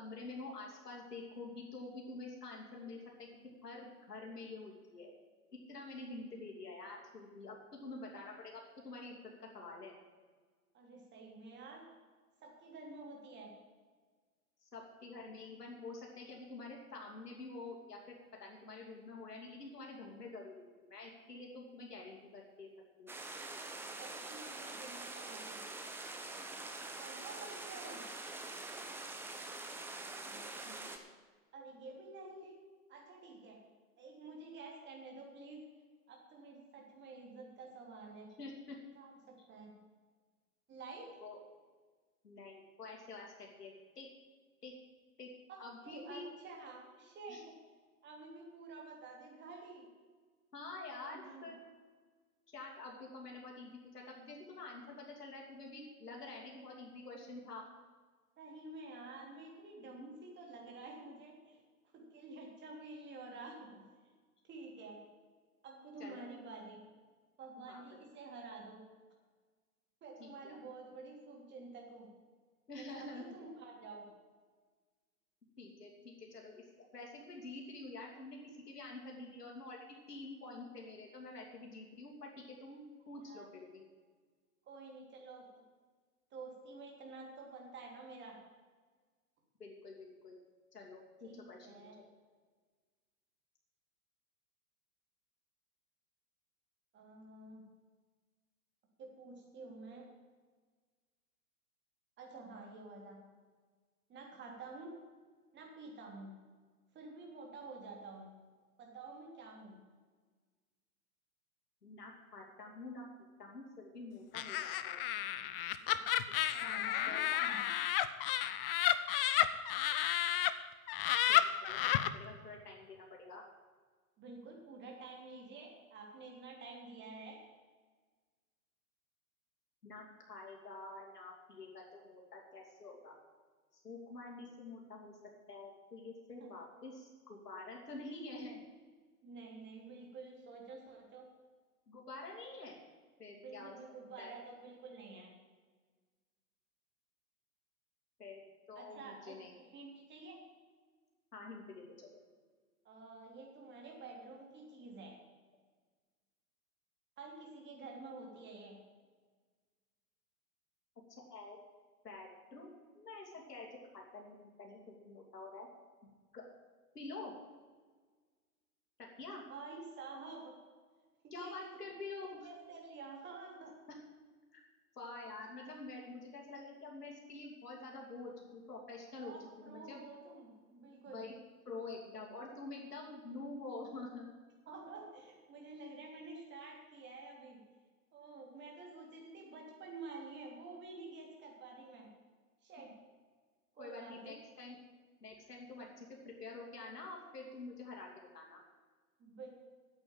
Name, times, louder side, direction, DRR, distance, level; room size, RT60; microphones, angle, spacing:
voice 1, 0.0-3.3 3.6-5.1 5.7-9.9 14.6-18.1 18.4-22.7 23.0-23.1 30.3-31.1 38.4-38.8 41.2-41.4 42.2-44.1 44.6-44.7 45.2-45.3 45.6-46.3 47.3-47.4 50.5-51.6 52.5-57.7 66.0-66.3 67.7-68.0 70.2-70.6 72.7-73.2 75.6-76.6 76.9-83.8 89.6-90.4 90.7-91.8 111.8-113.1 113.4-115.1 116.6-117.3 121.3-121.4 121.7-121.8 122.1-123.4 129.8-133.2 133.7-135.2 135.5-138.6 141.9-142.8 143.2-143.7 144.2-144.3 148.2-148.4 148.7-149.5 151.3-152.1 161.2-161.6 162.0-162.7 162.9-163.7 163.9-165.7 166.3-166.4 166.9-167.3 169.2-169.4 171.3-172.5 173.9-174.0 174.9-180.0 181.1-181.4 181.6-184.3 193.8-194.8 195.2-198.6, left 3 dB, 80° left, 0 dB, 2.9 m, -48 dB
voice 2, 10.7-11.8 12.4-13.5 24.0-25.6 27.0-28.0 31.5-32.5 32.9-33.6 34.0-35.6 36.1-38.3 38.9-39.1 39.5-39.7 40.7-41.1 45.5-47.4 48.0-49.9 50.9-51.5 58.4-61.6 61.9-63.8 64.4-65.0 65.6-66.8 67.4-68.8 70.0-72.1 72.8-74.0 83.1-83.5 84.7-85.4 86.3-88.4 91.2-91.9 96.9-97.6 99.0-100.0 102.2-103.2 104.1-104.9 105.5-106.3 106.9-108.3 108.8-109.8 115.9-116.1 116.5-117.6 124.2-127.4 136.4-136.5 139.2-141.2 143.4-145.3 148.7-149.4 149.7-150.4 152.8-155.1 157.2-158.8 169.5-170.5 171.2-171.9 172.4-173.7 179.1-181.2 184.7-187.6 188.1-192.1 192.6-192.9 193.7-194.4 199.2-199.5, right 3 dB, 25° right, 0 dB, 3.2 m, -50 dB
sound 1, 23.1-31.0, right 2 dB, 5° right, 0.7 m, -45 dB
Laughter, 114.3-120.5 120.9-122.1, left 13 dB, 40° left, 0.6 m, -32 dB
8.8 x 8.2 x 9.0 m, 1.5 s
hypercardioid pair, 115°, 46 cm